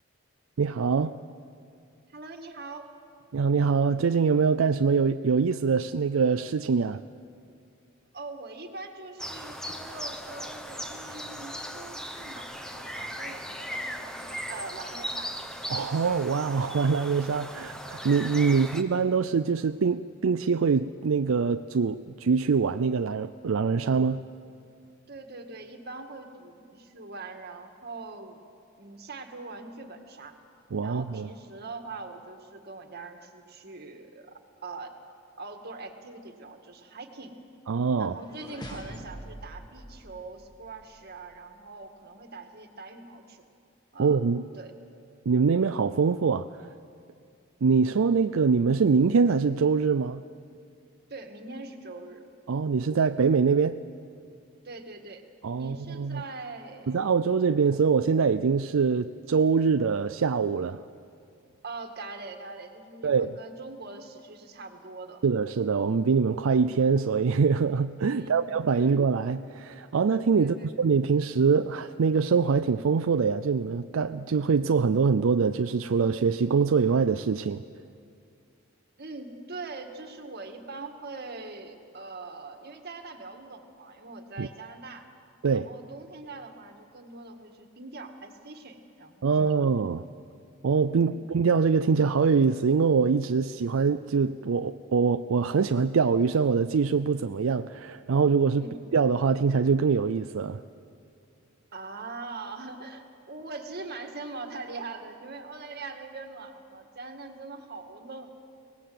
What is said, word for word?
你好，Hello，你好。你好，你好，最近有没有干什么有有意思的事那个事情呀？哦，我一般就是周末的时候都会出去冲浪啥的，所以就是呃玩一下。哦，哇哦，玩狼人杀，你你一般都是就是定定期会那个组局去玩那个狼狼人杀吗？对对对，一般会组局去玩，然后嗯，下周玩剧本杀。哇然后平哦，时的话，我就是跟我家人出去呃 outdoor activity，主要就是 hiking。然后哦，最近可能想去打壁球、squash 啊，然后可能会打些打羽毛球。哦，呃，对。你们那边好丰富啊！你说那个你们是明天才是周日吗？对，明天是周日。哦，你是在北美那边？对对对，你是哦，我在在澳洲这边，所以我现在已经是周日的下午了。哦，got it got it，就是你们对，跟中国的时区是差不多的。是的，是的，我们比你们快一天，所以刚没有反应过来。哦，那听你这么说，对对对。你平时那个生活还挺丰富的呀，就你们干就会做很多很多的，就是除了学习工作以外的事情。嗯，对，就是我一般会呃，因为加拿大比较冷嘛，因为我在加拿大，然对，后冬天家的话就更多的会去冰钓 ice fishing，然后去钓鱼。哦，哦，冰冰钓这个听起来好有意思，因为我一直喜欢，就我我我很喜欢钓鱼，虽然我的技术不怎么样，然后如果是冰嗯。钓的话，听起来就更有意思了。啊，我其实蛮羡慕澳大利亚的，因为澳大利亚那边暖和，加拿大真的好冷。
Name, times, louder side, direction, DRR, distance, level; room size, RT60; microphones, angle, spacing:
voice 1, 0.6-1.2 3.3-7.0 15.7-24.2 30.7-31.3 37.7-38.1 44.0-44.5 45.3-46.7 47.6-50.2 52.5-53.8 55.4-56.2 56.9-60.8 63.0-63.4 65.2-77.6 84.4-84.5 85.4-85.7 89.2-90.0 90.6-98.7 98.9-100.6, right 5 dB, 80° right, 10 dB, 0.4 m, -24 dB
voice 2, 2.1-2.9 8.1-15.3 18.5-18.7 25.1-28.4 28.8-30.4 30.8-34.9 35.4-37.4 38.0-43.4 43.9-44.2 44.6-44.7 51.1-52.3 54.6-55.2 55.6-57.0 61.6-65.2 68.1-68.4 68.7-69.0 70.4-70.7 79.0-85.1 85.5-89.3 91.0-91.2 98.6-98.8 101.7-108.4, right 3 dB, 50° right, 5 dB, 1.9 m, -42 dB
sound 1, 9.2-18.8, equal, 5° left, 1.1 m, -38 dB
sound 2, 37.8-40.9, equal, 20° left, 1.7 m, -44 dB
23.5 x 19.0 x 7.7 m, 2.4 s
head